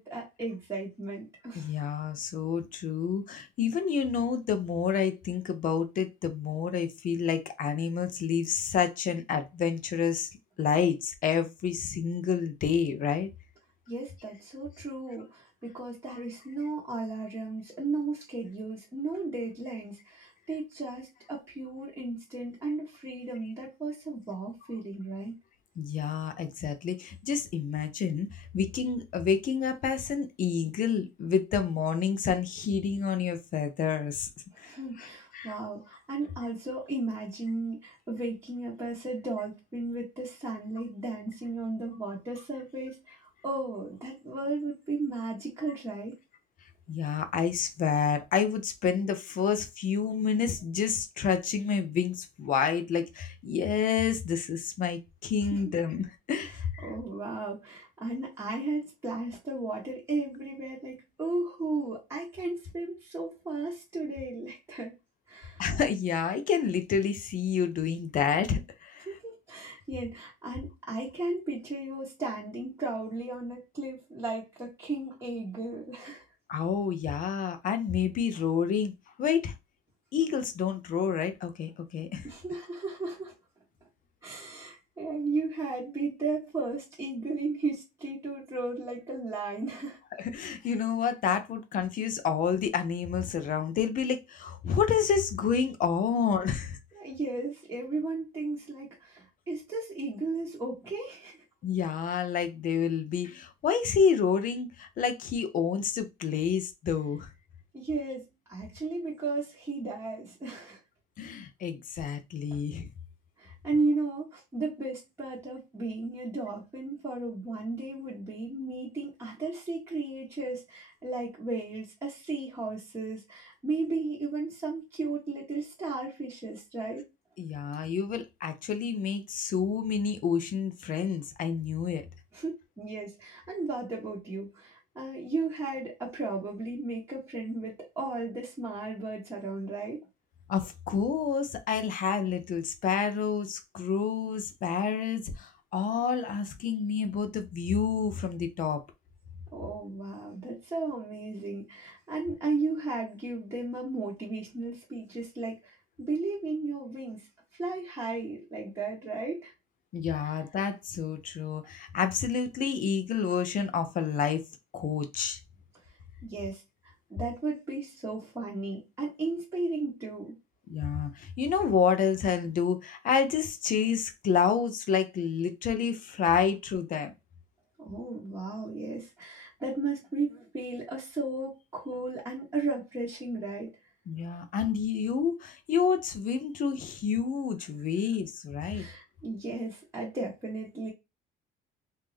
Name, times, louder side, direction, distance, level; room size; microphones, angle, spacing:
voice 1, 0.0-1.7 13.9-25.3 34.6-46.1 55.5-55.6 56.8-65.0 65.3-65.6 69.0-76.2 82.2-83.3 84.2-90.0 96.9-101.4 107.7-110.8 112.5-112.6 113.4-127.0 132.3-132.5 132.8-140.0 149.5-157.3 157.6-159.5 160.2-160.3 166.2-166.6 167.1-170.3 177.8-183.7 188.7-190.9, right 3 dB, 15° right, 1.4 m, -35 dB
voice 2, 1.5-10.3 10.6-13.3 16.1-16.2 25.8-34.3 34.6-35.1 35.3-35.6 46.9-56.9 65.6-69.1 76.5-78.9 79.2-79.5 80.1-82.3 90.2-96.8 101.6-107.3 111.2-112.9 127.4-132.0 140.5-148.8 159.9-164.4 164.7-165.4 170.7-177.1 184.1-188.8, left 7 dB, 45° left, 0.7 m, -29 dB
3.7 x 2.7 x 3.2 m
cardioid pair, 135°, 19 cm